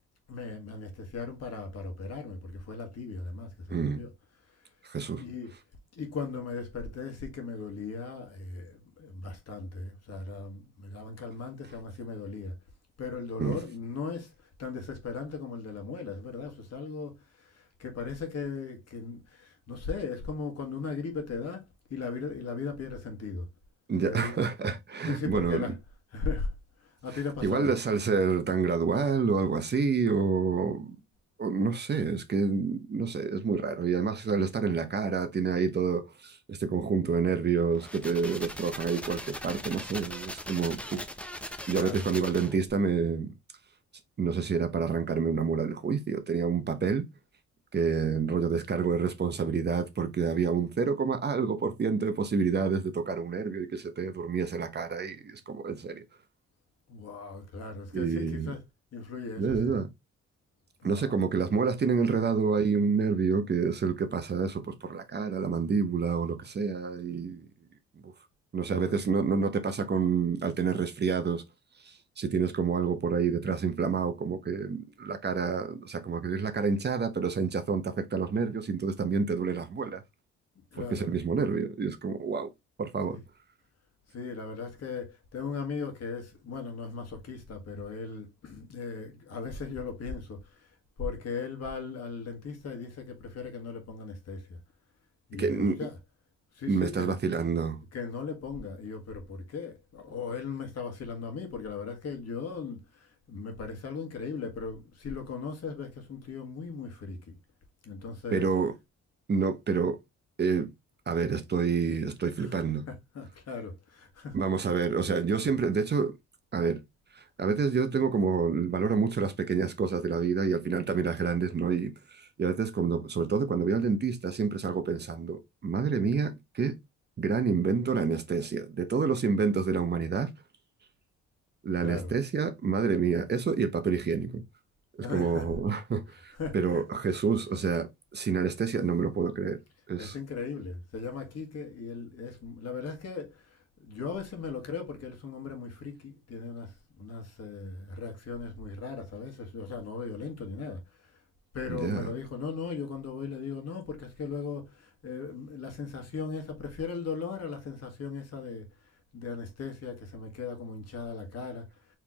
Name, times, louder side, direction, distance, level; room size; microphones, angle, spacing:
voice 1, 0.3-4.1 5.2-5.5 5.9-12.5 13.0-14.3 14.6-23.5 24.0-24.4 25.1-25.7 26.1-26.5 26.8-27.7 41.7-42.1 56.9-58.6 58.9-59.7 60.8-61.1 68.7-69.0 80.7-81.1 84.1-90.7 91.0-94.6 95.3-95.9 96.6-97.2 97.9-107.4 107.8-108.5 112.4-112.5 112.9-114.4 114.6-114.7 115.4-115.5 131.8-132.1 135.0-135.5 136.4-136.8 140.0-150.8 151.5-158.7 159.1-161.7, left 5 dB, 55° left, 1.7 m, -38 dB
voice 2, 3.7-4.0 4.8-5.2 13.4-13.6 23.9-25.6 27.1-31.0 31.4-41.0 41.7-43.3 44.2-47.0 47.7-56.0 57.9-58.5 59.4-59.9 60.8-67.5 68.0-68.1 68.5-71.4 71.8-80.0 80.8-82.5 82.8-83.2 95.3-95.8 96.7-97.8 108.3-108.7 109.3-110.0 110.4-110.7 111.1-112.8 114.3-116.1 116.5-116.8 117.1-126.7 127.2-130.3 131.6-134.4 135.0-139.6 139.9-140.1 151.7-152.1, right 5 dB, 35° right, 0.9 m, -28 dB
sound 1, 37.7-42.7, left 1 dB, 5° left, 0.6 m, -40 dB
4.6 x 3.6 x 3.0 m
cardioid pair, 90°, 30 cm